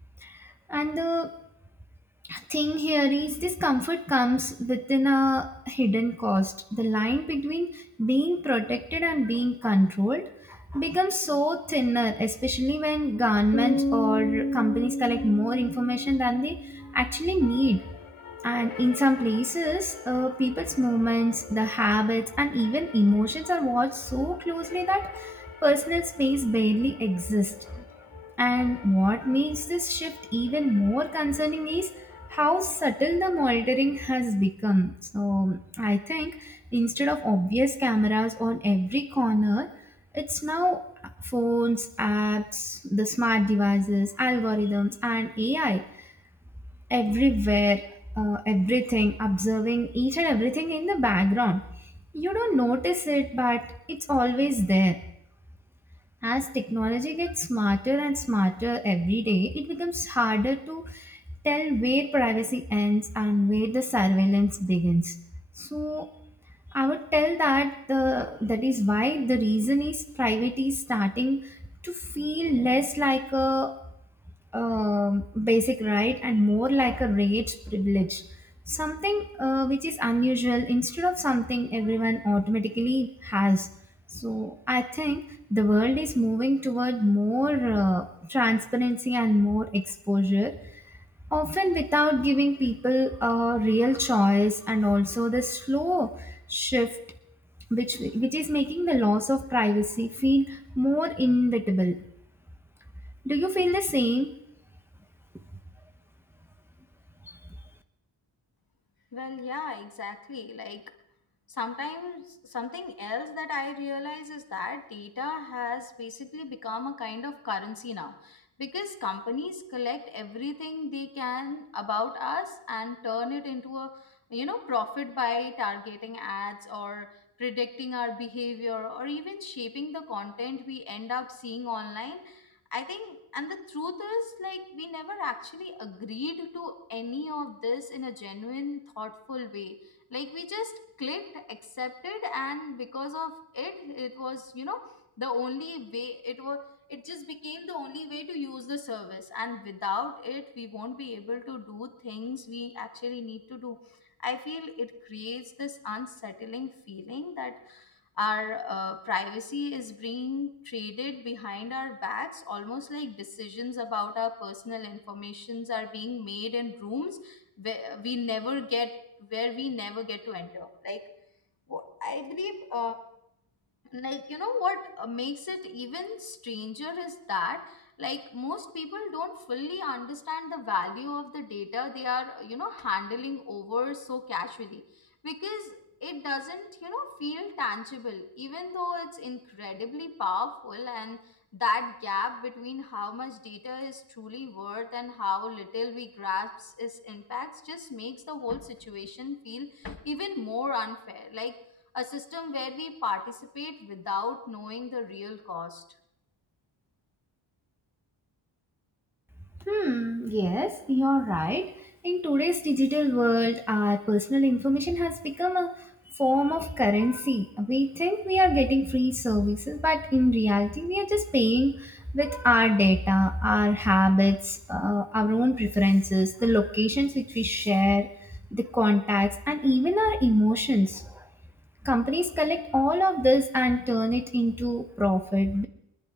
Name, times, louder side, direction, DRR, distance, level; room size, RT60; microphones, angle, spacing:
voice 1, 0.2-1.3 2.3-17.8 18.4-27.8 28.4-31.9 32.3-39.7 40.1-40.8 41.2-46.1 46.9-47.8 48.2-51.6 52.1-55.0 56.2-65.1 65.6-66.1 66.7-73.8 74.5-78.2 78.7-83.7 84.1-85.2 85.5-90.5 91.3-97.0 97.7-102.0 103.2-104.3 209.7-211.7 212.0-215.9 216.1-231.3 231.8-235.7, equal, 5° right, 6 dB, 1.0 m, -25 dB
Bass guitar, 13.5-17.2, left 1 dB, 30° left, 2.9 m, -29 dB
sound 1, 17.4-34.2, left 7 dB, 75° left, 1.2 m, -44 dB
voice 2, 109.1-110.8 111.5-127.1 127.4-139.7 140.1-140.7 141.0-144.8 145.2-146.6 146.9-153.8 154.2-157.9 158.2-168.9 169.2-171.0 171.7-173.0 173.9-184.8 185.2-191.2 191.6-201.5 201.9-205.8, left 5 dB, 45° left, 7 dB, 1.5 m, -34 dB
24.0 x 11.0 x 3.7 m, 0.76 s
cardioid pair, 65°, 50 cm